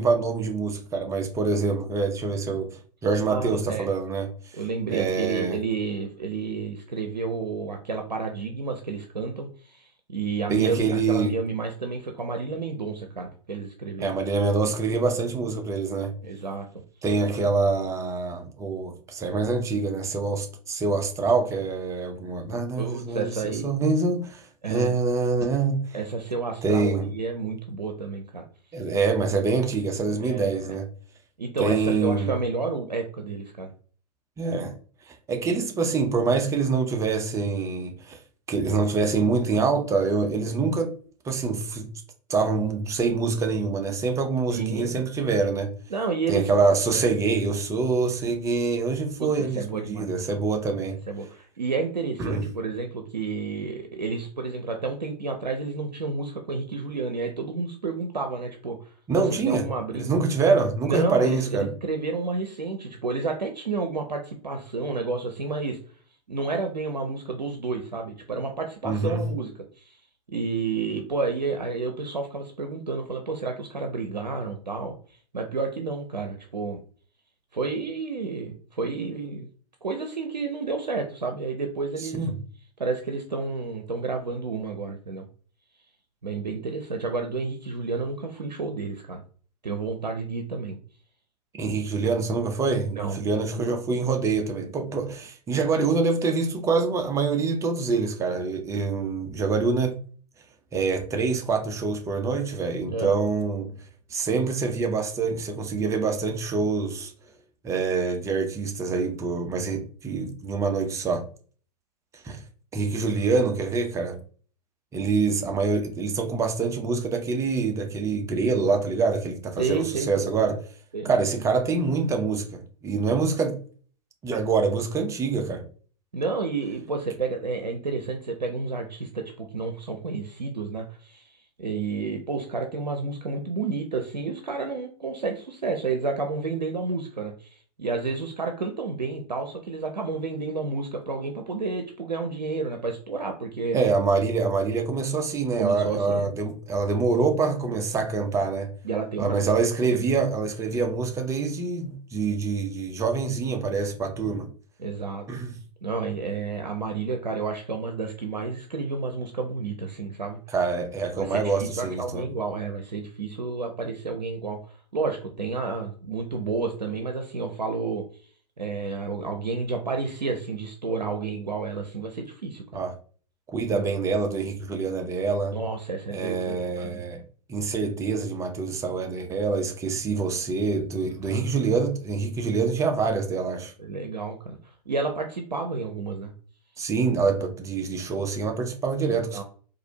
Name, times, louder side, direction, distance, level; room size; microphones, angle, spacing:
voice 1, 0.0-4.5 4.9-5.6 10.5-11.4 14.0-16.1 17.0-25.9 26.6-27.1 28.7-30.9 31.6-32.3 34.4-34.7 35.1-38.2 38.5-41.0 41.2-41.9 42.3-45.7 46.3-51.0 52.2-52.5 59.1-59.7 59.9-61.7 68.8-69.3 82.1-82.3 91.6-100.0 100.7-103.7 104.1-107.1 107.6-111.2 112.2-112.4 112.7-114.2 114.9-120.6 121.1-123.6 124.2-125.6 143.7-148.7 149.2-154.5 155.3-155.6 160.5-162.3 172.7-172.9 173.5-175.6 176.1-177.2 177.5-183.7 186.8-189.4, right 4 dB, 15° right, 0.6 m, -25 dB
voice 2, 3.3-3.9 4.5-14.2 16.2-16.7 17.3-17.5 22.8-23.7 24.6-24.9 25.9-28.4 30.2-30.8 31.4-33.7 44.5-45.0 45.9-46.5 46.9-47.0 49.2-50.3 51.1-60.1 60.8-65.8 66.3-70.0 70.3-76.8 77.5-79.5 79.8-82.3 82.8-85.3 86.2-89.2 89.6-90.8 92.9-94.0 102.9-103.2 113.0-113.3 119.6-120.5 120.9-121.1 126.1-143.8 145.6-146.3 148.8-150.1 154.8-155.4 155.8-160.4 161.1-168.1 168.6-172.8 173.7-173.9 175.5-177.0 181.2-181.5 183.8-186.3 189.1-189.4, right 4 dB, 85° right, 0.6 m, -31 dB
4.1 x 2.6 x 2.7 m
figure-of-eight pair, 100°, 21 cm